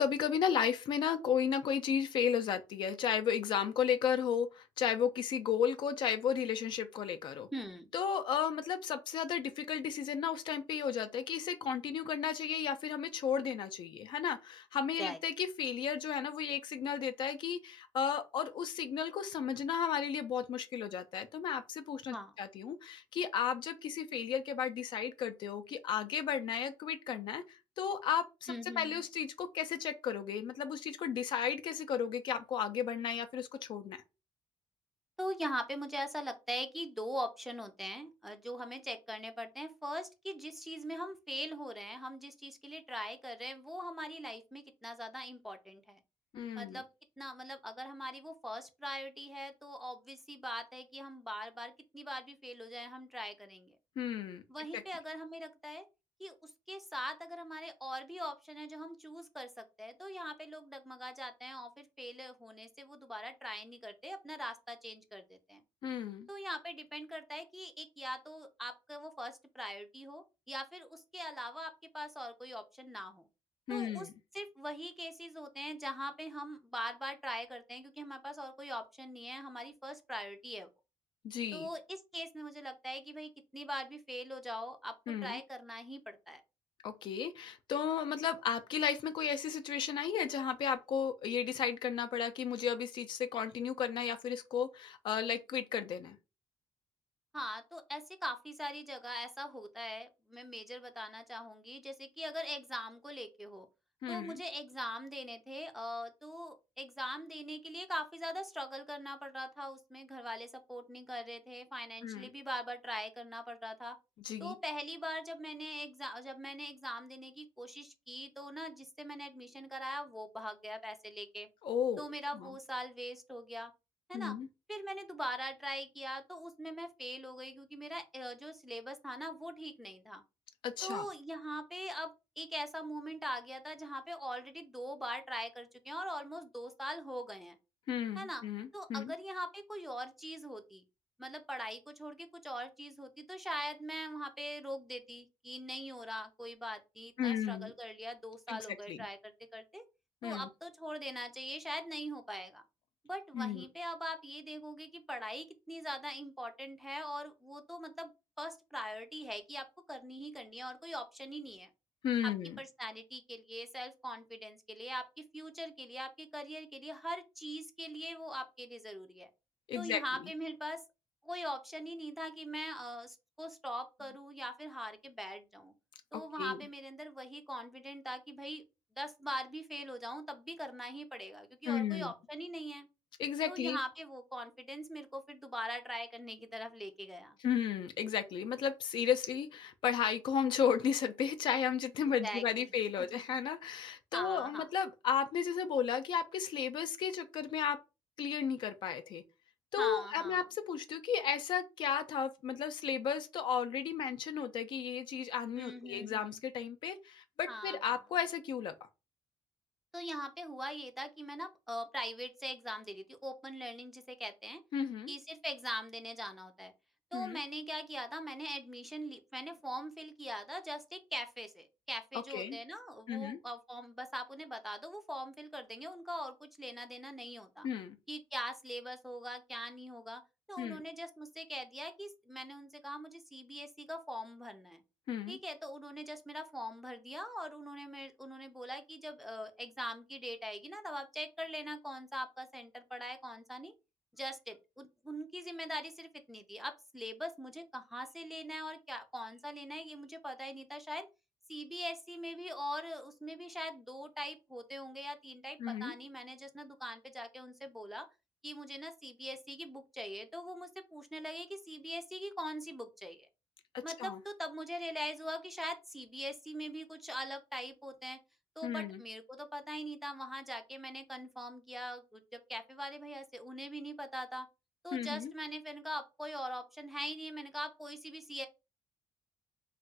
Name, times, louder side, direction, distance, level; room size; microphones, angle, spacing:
voice 1, 0.0-7.5 7.9-34.0 46.3-46.8 54.0-54.4 54.7-54.8 65.8-66.3 73.7-74.1 81.2-81.7 85.1-85.4 86.8-96.2 104.0-104.4 112.0-112.3 114.2-114.5 121.6-122.0 122.3-122.5 124.1-124.5 130.6-131.0 137.9-139.1 147.2-147.7 148.5-148.6 148.9-149.0 150.2-150.5 153.3-153.6 162.0-162.6 169.7-170.0 176.1-176.6 181.7-182.1 183.2-183.8 187.4-197.8 198.2-199.2 199.7-208.7 214.7-215.1 217.1-217.4 222.3-222.6 223.1-223.4 227.6-228.0 230.6-230.8 235.1-235.4 255.6-255.9 263.7-264.2 268.6-269.0 274.9-275.3, left 8 dB, 60° left, 0.4 m, -34 dB
voice 2, 7.5-7.9 15.0-15.2 22.1-22.3 28.5-29.0 35.2-46.0 46.6-46.9 47.2-53.8 54.5-55.9 56.2-65.6 66.3-73.2 73.7-80.7 81.5-86.4 97.3-103.7 104.1-114.0 114.4-121.5 122.0-123.7 124.1-124.4 124.7-130.2 130.8-137.6 138.2-138.4 138.7-140.8 141.2-149.8 150.2-152.6 153.0-158.1 158.4-161.7 162.2-169.3 169.7-170.8 171.2-175.7 176.1-178.6 179.0-182.9 183.5-187.4 192.2-192.7 193.0-193.2 194.1-194.7 199.8-200.4 205.6-206.4 207.5-208.0 209.9-214.6 215.1-216.7 217.1-227.7 228.1-230.2 230.5-234.8 235.3-243.7 244.1-251.1 251.5-258.1 258.4-263.3 263.8-268.2 268.6-274.5 274.8-278.5, equal, ahead, 0.4 m, -42 dB
2.4 x 2.2 x 3.9 m
cardioid pair, 135°, 9 cm